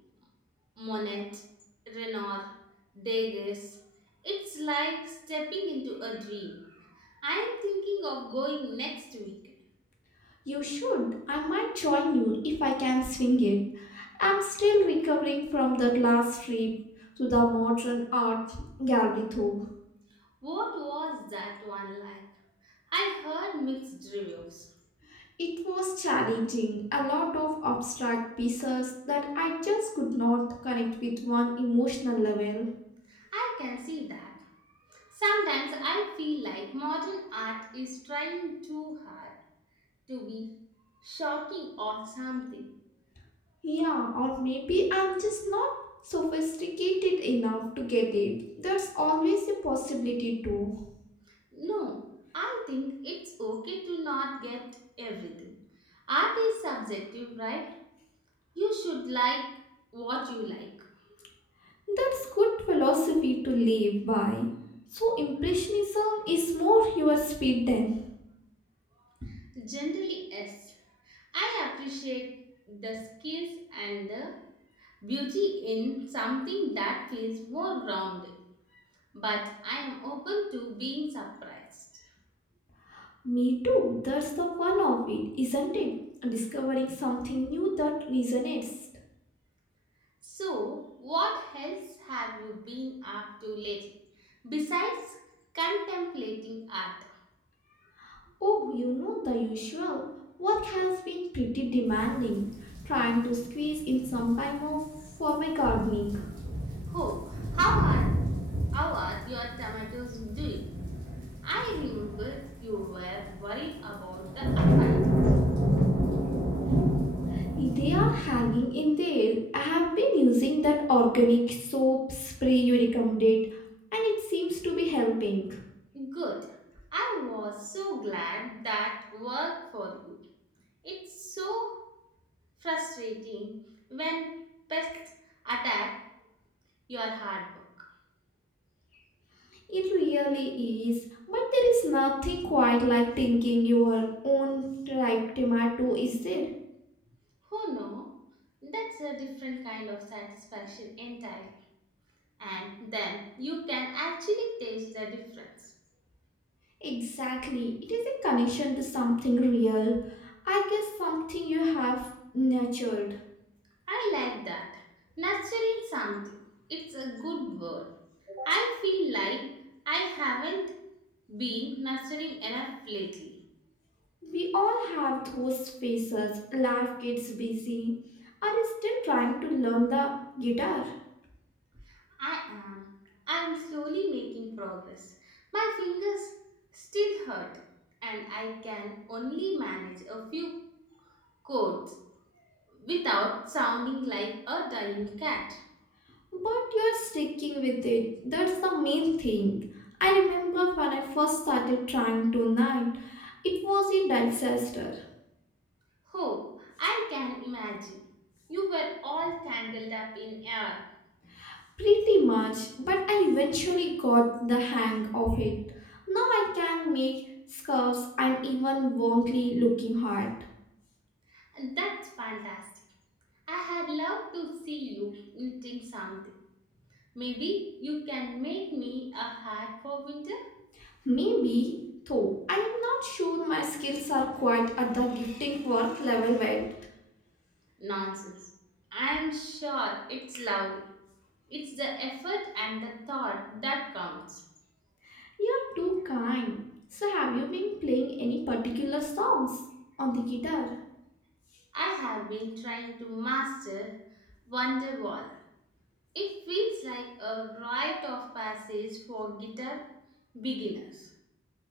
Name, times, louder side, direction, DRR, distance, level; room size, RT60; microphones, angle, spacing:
voice 1, 0.8-1.3 1.9-2.5 2.9-3.7 4.2-9.3 20.4-22.2 22.9-24.6 33.1-34.3 34.9-39.3 40.1-40.4 41.0-42.7 51.5-52.0 52.3-54.6 55.0-55.5 56.1-57.6 58.6-59.4 59.9-60.7 69.2-70.5 71.1-72.2 72.7-74.3 74.8-78.3 79.1-81.6 90.2-93.8 94.4-95.0 95.5-96.9 106.9-108.1 108.7-110.6 111.4-115.0 125.9-126.5 126.9-130.2 130.8-131.8 132.6-133.5 133.9-134.3 134.7-135.0 135.4-136.0 136.9-137.6 147.5-148.1 148.6-151.5 152.4-155.5 163.9-164.8 165.2-166.4 166.7-167.8 168.3-169.5 169.9-170.7 171.3-173.4 182.2-182.8 183.3-186.3 186.7-187.5 188.0-190.5 191.4-191.8 192.7-195.6 206.1-208.0 208.5-210.8 221.3-222.6 223.5-226.2 227.1-230.5 237.8-238.4 238.9-240.8 241.5-244.4 251.7-253.9 254.5-255.3 256.1-259.8 260.3-261.1, right 1 dB, 25° right, 0 dB, 0.5 m, -33 dB
voice 2, 10.5-16.7 17.2-19.6 25.1-32.7 43.6-45.7 46.1-50.7 61.9-64.5 64.9-67.9 82.9-85.9 86.2-88.6 98.0-100.0 100.4-102.5 102.8-104.8 105.2-106.3 117.3-123.6 123.9-125.6 139.7-141.0 141.3-146.5 156.8-162.0 162.3-163.2 174.2-177.9 178.4-180.9 196.3-199.5 200.0-205.0 211.3-215.5 215.8-217.2 217.5-220.3 230.8-231.8 232.1-236.6 245.1-246.6 246.9-249.5 250.0-250.7, equal, 45° left, 1 dB, 0.5 m, -27 dB
sound 1, 101.9-103.4 103.8-104.3 104.7-104.8 105.1-105.3 105.6-113.3 113.8-118.5, equal, 75° right, 1.5 m, -29 dB
4.1 x 2.5 x 2.2 m, 0.81 s
head